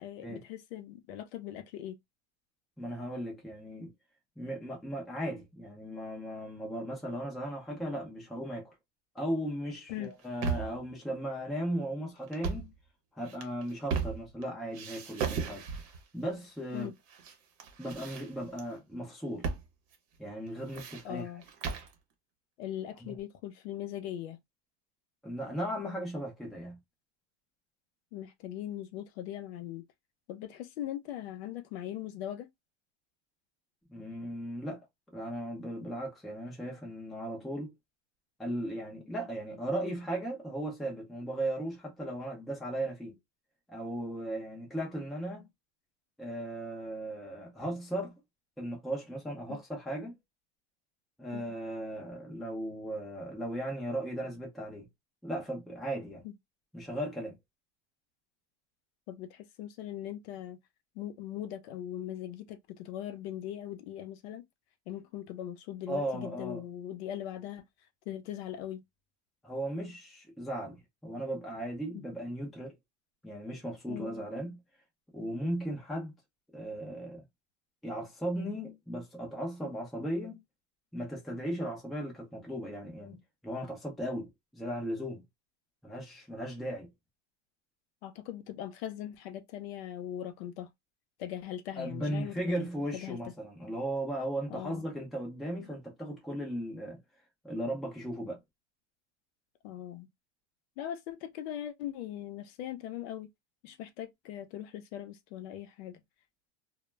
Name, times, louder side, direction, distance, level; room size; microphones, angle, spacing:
voice 1, 0.0-2.0 9.9-10.1 16.7-16.9 21.0-21.4 22.6-24.4 28.1-29.8 30.3-32.5 49.5-49.6 51.3-51.4 56.2-56.3 59.1-60.6 61.0-64.4 64.9-67.6 68.1-68.8 71.9-72.0 73.9-74.1 88.0-90.7 91.2-93.2 94.5-94.9 99.6-100.1 100.8-103.3 103.6-106.0, left 11 dB, 55° left, 0.6 m, -40 dB
voice 2, 2.8-3.9 4.4-8.7 9.1-12.7 13.1-15.6 16.1-16.9 17.8-19.5 20.2-21.3 23.0-23.1 25.2-26.8 33.9-34.8 35.1-37.7 38.4-43.2 43.7-45.5 46.2-48.2 48.6-50.2 51.2-54.9 55.2-56.2 56.7-57.4 65.9-66.6 69.4-72.7 73.2-74.6 75.1-76.1 76.5-77.2 77.8-80.4 80.9-83.2 83.4-85.2 85.8-86.9 91.8-97.0 97.4-98.4, right 1 dB, ahead, 0.4 m, -37 dB
sound 1, 10.0-10.8 12.3-12.7 13.3-14.4 14.7-16.0 16.8-17.3 17.6-18.6 19.4-19.7 19.9-20.0 20.5-21.9, right 5 dB, 40° right, 0.7 m, -36 dB
2.1 x 2.1 x 3.2 m
supercardioid pair, 150°, 37 cm